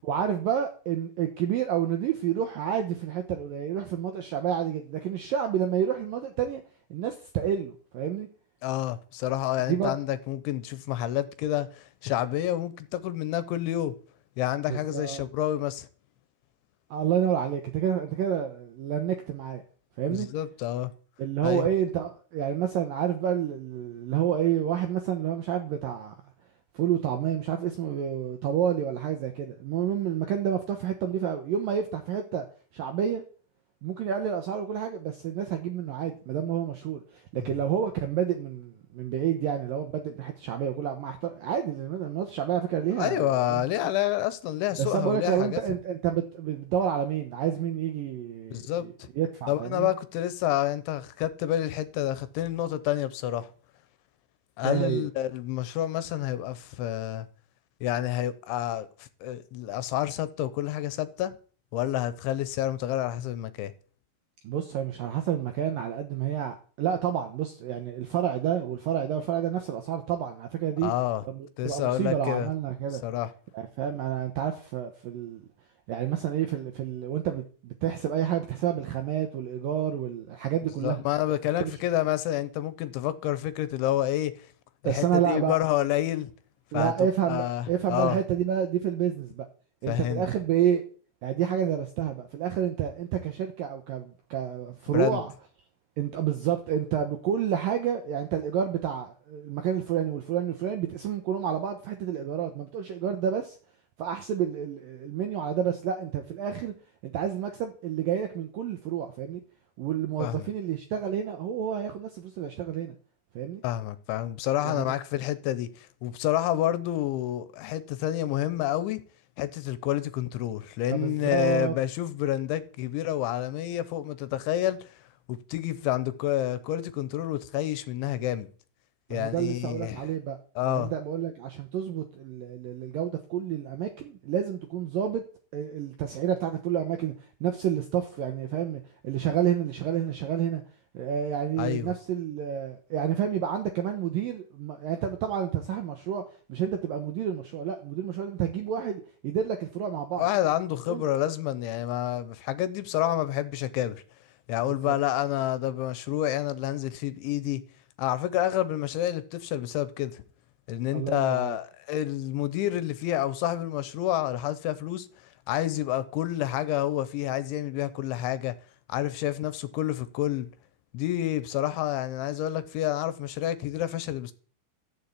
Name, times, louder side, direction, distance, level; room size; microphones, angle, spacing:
voice 1, 0.0-6.6 6.9-8.3 9.7-9.9 14.7-15.3 16.9-19.6 20.0-20.3 21.2-26.1 26.7-32.5 32.7-33.2 33.8-43.7 44.8-49.9 54.6-55.1 64.4-70.9 71.3-73.0 73.5-75.4 75.9-81.0 81.6-81.7 84.8-85.6 86.7-89.5 89.8-90.8 91.2-95.3 96.0-103.6 104.0-106.7 107.0-109.4 109.8-112.9 113.4-113.6 114.6-114.9 120.9-121.8 129.1-130.4 130.6-135.2 135.5-137.1 137.4-140.6 140.9-146.2 146.5-150.3 150.9-151.0 154.7-154.9 160.9-161.6, right 9 dB, 75° right, 2.1 m, -29 dB
voice 2, 8.6-13.9 14.4-15.9 20.1-20.9 21.4-21.7 37.4-37.5 43.0-45.6 48.5-48.9 49.5-53.5 54.6-57.3 57.8-61.3 61.7-63.7 70.8-71.2 71.6-72.5 73.0-73.3 80.8-84.3 84.8-86.3 86.7-88.2 89.9-90.3 94.9-95.2 110.2-110.5 113.6-119.0 119.4-124.8 125.3-128.5 129.1-130.0 130.6-130.9 141.6-141.9 150.2-154.0 154.5-157.6 158.0-160.2 160.7-165.1 165.5-168.6 168.9-170.5 170.9-174.3, left 13 dB, 80° left, 3.3 m, -29 dB
15.0 x 7.3 x 8.4 m
omnidirectional pair, 5.5 m